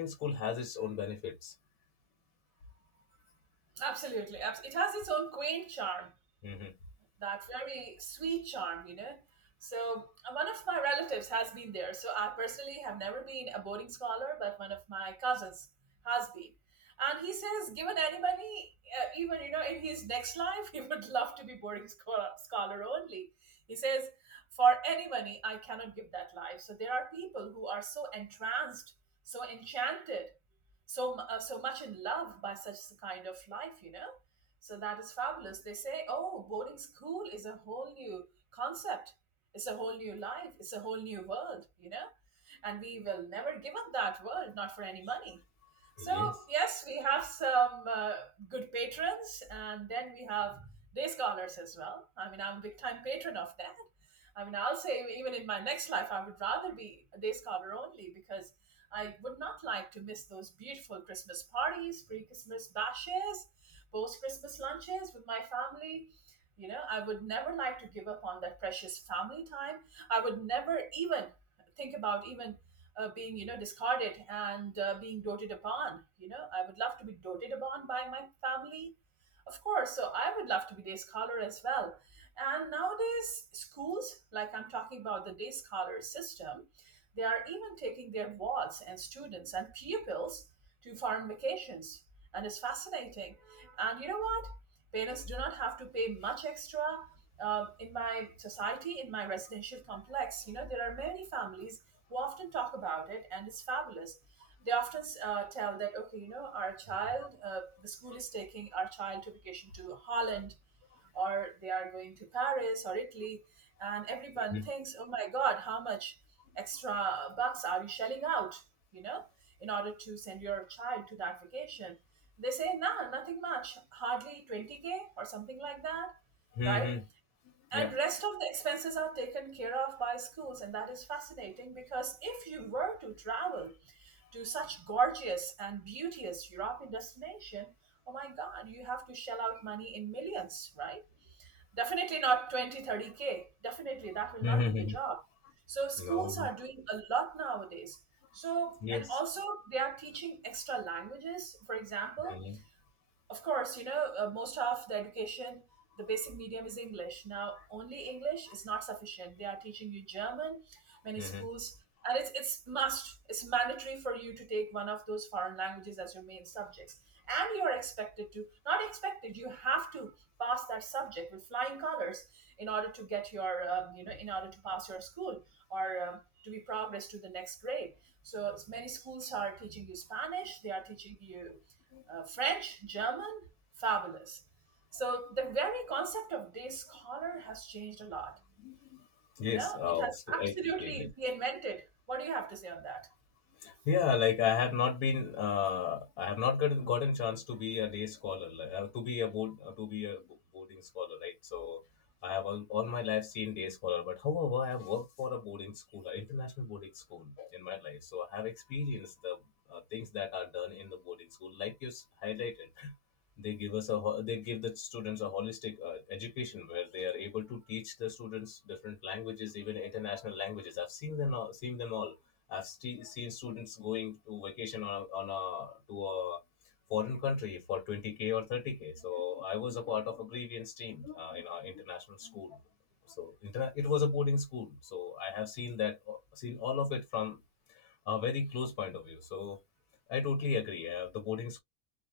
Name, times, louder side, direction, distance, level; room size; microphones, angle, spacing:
voice 1, 0.0-1.5 6.4-6.7 46.0-46.3 99.9-100.0 108.1-108.2 110.9-111.0 114.4-114.7 126.5-127.0 127.4-127.9 144.4-145.0 146.0-146.5 148.8-149.1 152.2-152.6 161.2-161.5 181.9-182.0 186.7-186.8 188.6-189.1 189.4-190.5 190.8-191.1 193.6-201.8 202.2-209.4 209.7-212.9 213.4-222.2 222.5-226.4 226.9-232.6 233.1-237.4 237.7-239.6 240.1-241.6, left 6 dB, 90° left, 1.1 m, -35 dB
voice 2, 3.8-6.1 7.2-9.2 9.6-15.7 16.0-16.5 16.8-28.8 29.3-30.3 30.9-34.2 34.6-38.2 38.5-39.1 39.5-42.1 42.5-45.4 46.0-50.7 50.9-53.9 54.1-58.5 58.9-66.1 66.6-71.3 71.8-72.6 73.0-78.9 79.5-90.5 90.8-92.0 92.3-94.6 94.9-97.1 97.4-101.8 102.1-104.2 104.6-110.6 111.1-116.2 116.6-118.6 118.9-119.3 119.6-122.0 122.4-126.2 126.6-127.0 127.7-137.7 138.1-141.0 141.4-145.2 145.7-148.0 148.3-152.5 153.3-155.6 156.0-161.8 162.0-167.0 167.3-175.4 175.7-177.9 178.2-181.6 182.1-183.5 183.8-184.4 184.9-188.4 189.5-193.1, right 5 dB, 30° right, 0.6 m, -37 dB
2.3 x 2.3 x 2.8 m
omnidirectional pair, 1.6 m